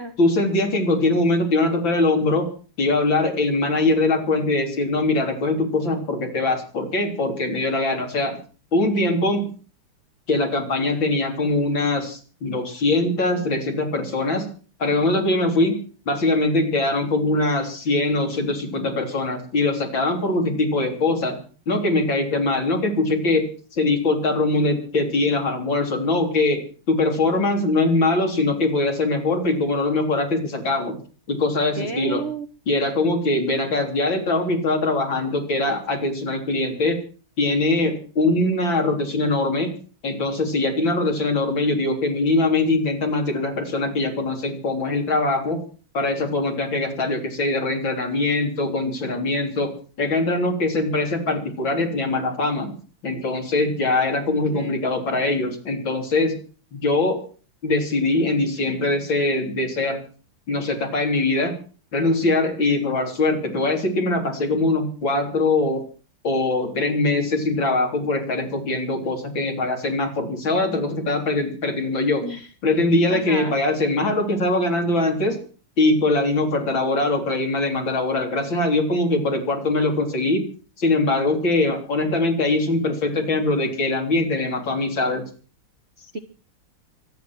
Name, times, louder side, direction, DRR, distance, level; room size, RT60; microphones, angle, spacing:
voice 1, 0.2-2.5 2.8-8.4 8.7-9.5 10.3-14.5 14.8-15.8 16.1-21.4 21.7-23.5 23.7-31.0 31.3-32.2 32.7-37.0 37.4-39.7 40.0-45.6 45.9-49.7 50.0-52.7 53.0-56.3 56.7-57.2 57.6-60.0 60.5-61.6 61.9-65.8 66.2-72.3 72.6-75.4 75.8-80.4 80.8-85.2, left 2 dB, 60° left, 3 dB, 4.3 m, -22 dB
voice 2, 31.8-32.5 54.2-54.8 72.2-72.5 73.1-73.6 86.0-86.2, right 3 dB, 40° right, 7 dB, 1.0 m, -31 dB
24.5 x 9.6 x 6.2 m, 0.40 s
omnidirectional pair, 2.4 m